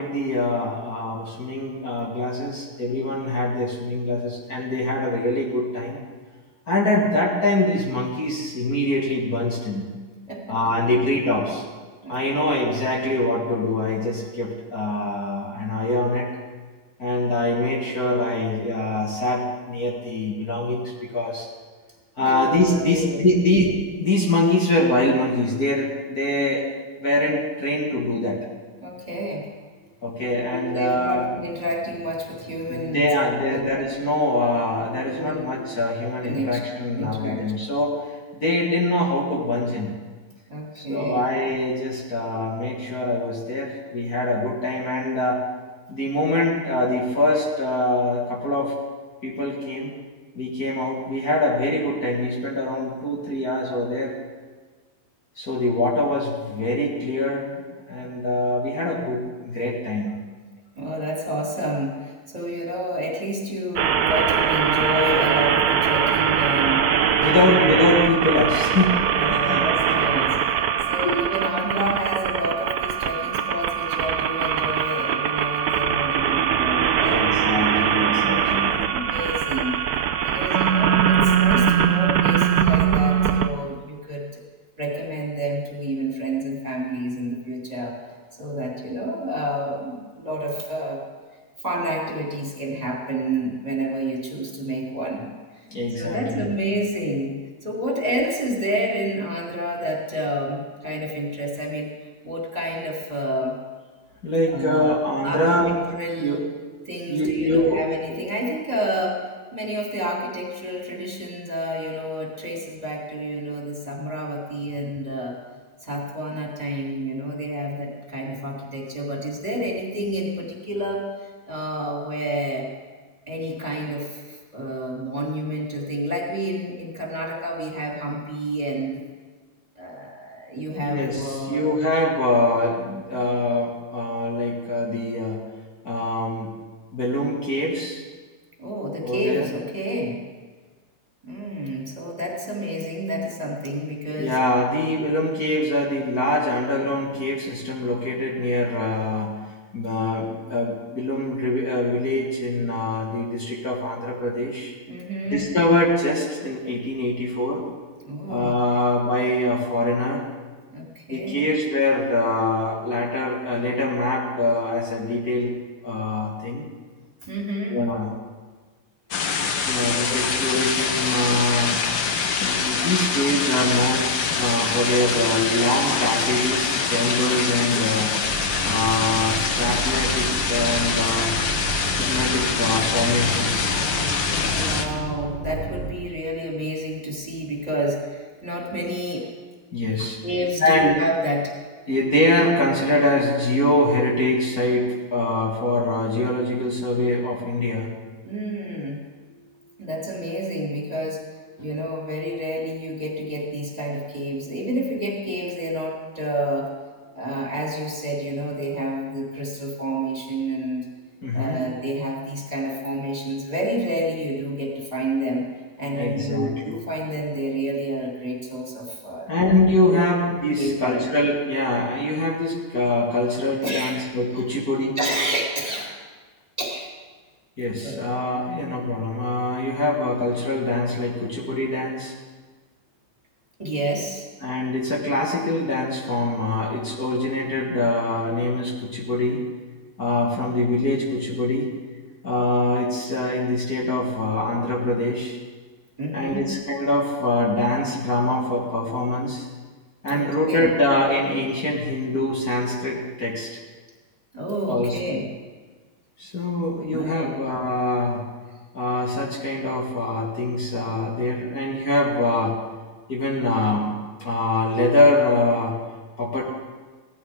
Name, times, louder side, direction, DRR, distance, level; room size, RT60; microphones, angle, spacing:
voice 1, 0.0-6.0 6.7-9.8 10.5-11.6 12.1-16.3 17.0-21.5 22.2-26.7 27.0-28.4 30.0-31.3 32.7-38.0 38.3-39.9 40.8-45.4 45.9-48.7 49.2-49.9 50.4-54.1 55.4-57.5 57.9-60.2 67.1-69.6 71.0-71.3 77.1-78.9 95.7-96.5 104.2-105.8 106.2-106.5 107.1-107.8 130.8-135.4 135.8-136.5 136.9-138.0 139.0-139.5 144.2-149.4 149.7-154.7 155.3-157.6 158.3-160.2 161.1-165.5 165.8-166.7 167.7-168.1 169.7-171.8 172.4-174.1 174.4-178.2 178.6-181.3 181.9-184.0 189.7-190.2 190.6-191.1 191.9-197.9 211.2-211.6 215.9-216.8 219.3-225.0 227.6-232.1 234.4-239.4 240.0-241.7 242.2-245.4 246.1-249.5 250.0-253.6 254.7-255.2 256.2-258.2 258.7-262.6 263.1-265.8 266.2-266.4, left 2 dB, 45° left, -3 dB, 2.1 m, -23 dB
voice 2, 10.3-11.0 12.0-12.6 22.2-23.2 28.8-29.5 30.6-33.1 33.4-33.9 35.1-35.5 36.2-36.6 36.9-37.4 40.5-41.3 60.8-66.8 67.2-67.7 69.1-70.6 70.9-77.2 78.2-79.7 80.2-84.4 84.8-88.0 88.3-91.0 91.6-95.3 95.5-95.7 96.0-101.9 102.2-103.6 104.5-104.9 105.2-106.4 106.8-115.4 115.8-122.7 123.3-129.0 129.7-131.7 132.1-132.2 138.6-140.2 141.2-144.4 154.9-155.5 158.0-158.5 160.7-161.5 167.2-167.8 169.8-170.2 184.3-189.3 190.2-191.5 198.2-199.0 199.8-201.2 201.6-206.7 207.1-210.9 211.3-215.4 215.8-219.3 219.8-220.0 220.6-221.2 223.6-224.0 224.3-224.4 225.0-226.0 226.6-226.9 227.8-228.1 233.6-234.3 246.0-246.5 250.1-250.7 254.3-255.3 256.9-257.3, right 1 dB, 15° right, -3 dB, 3.1 m, -29 dB
sound 1, 63.8-83.5, right 9 dB, 80° right, 0.8 m, -21 dB
sound 2, 169.1-184.9, left 5 dB, 65° left, 1.7 m, -24 dB
sound 3, 178.2-185.9, right 5 dB, 40° right, 0.9 m, -32 dB
18.0 x 14.0 x 3.6 m, 1.4 s
omnidirectional pair, 2.4 m